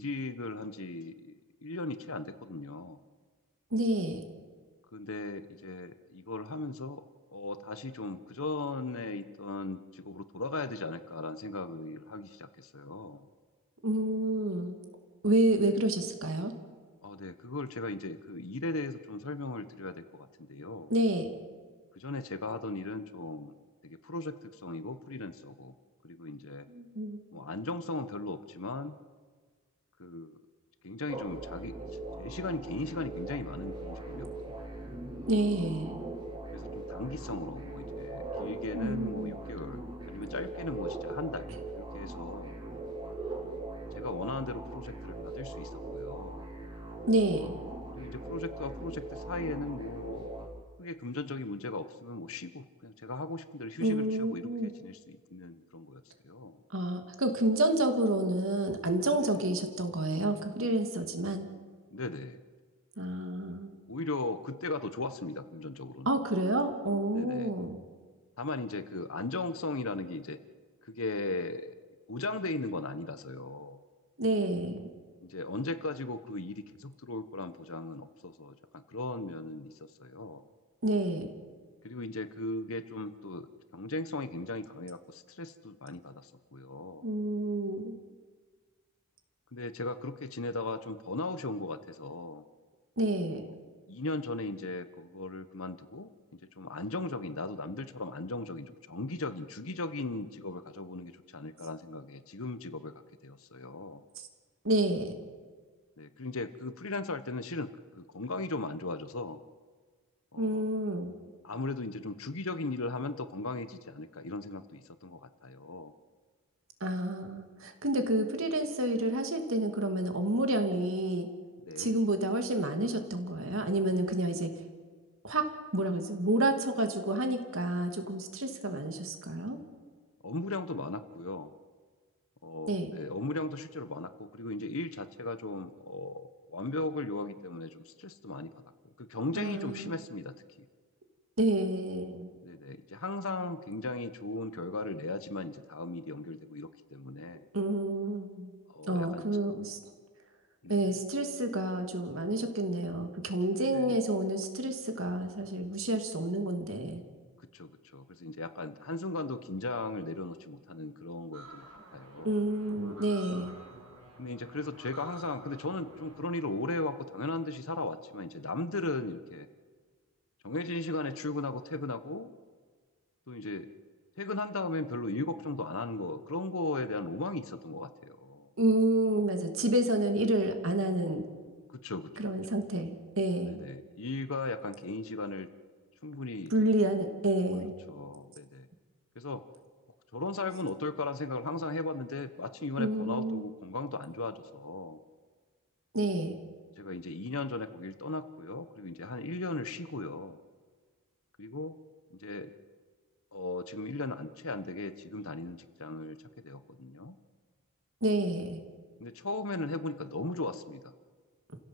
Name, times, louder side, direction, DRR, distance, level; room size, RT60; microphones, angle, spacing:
voice 1, 0.0-3.0 4.9-7.0 7.3-13.3 17.0-20.9 22.0-23.5 23.8-25.7 26.0-26.7 27.3-29.0 30.0-30.4 30.8-31.7 32.2-34.7 36.5-41.4 41.7-42.5 43.4-46.4 47.9-50.3 50.8-56.6 59.2-59.3 61.9-62.4 63.9-66.2 67.1-67.5 68.4-70.4 70.8-71.7 72.1-73.8 74.3-74.5 75.2-79.7 80.0-80.4 81.8-83.5 83.7-87.1 89.5-92.4 93.4-93.5 93.9-96.1 96.6-102.9 103.2-104.0 106.0-109.4 110.3-110.7 111.4-115.9 121.7-122.0 130.2-131.5 132.4-138.6 139.0-140.7 142.4-147.5 148.7-149.2 150.6-150.8 153.6-154.0 157.5-161.7 161.9-162.3 164.2-169.5 170.4-172.3 173.3-173.7 174.2-178.5 181.7-182.3 183.4-185.5 186.0-186.7 187.6-188.7 189.1-189.4 190.1-195.0 196.8-200.4 201.4-201.8 202.2-202.5 203.3-206.2 206.4-207.2 209.0-210.8, left 2 dB, 70° left, 12 dB, 1.2 m, -37 dB
voice 2, 3.7-4.2 13.8-14.8 15.2-16.5 20.9-21.3 26.7-27.4 35.3-36.0 38.7-39.4 47.1-47.6 53.8-54.7 56.7-61.5 63.0-63.7 66.1-67.8 74.2-74.9 80.8-81.3 87.0-88.0 93.0-93.4 104.2-104.3 104.6-105.1 110.4-111.1 116.8-121.3 121.8-124.5 125.2-129.6 132.7-132.9 139.3-139.9 141.4-142.3 147.5-148.5 148.9-149.8 150.7-157.0 162.2-163.6 178.6-181.2 182.2-183.6 186.5-187.7 192.8-193.4 195.9-196.4 208.0-208.6, right 1 dB, 65° right, 6 dB, 2.7 m, -29 dB
sound 1, 31.1-50.5, right 2 dB, 20° right, 4.1 m, -41 dB
sound 2, 161.3-166.5, right 2 dB, 90° right, 6.6 m, -51 dB
29.0 x 16.5 x 7.8 m, 1.5 s
head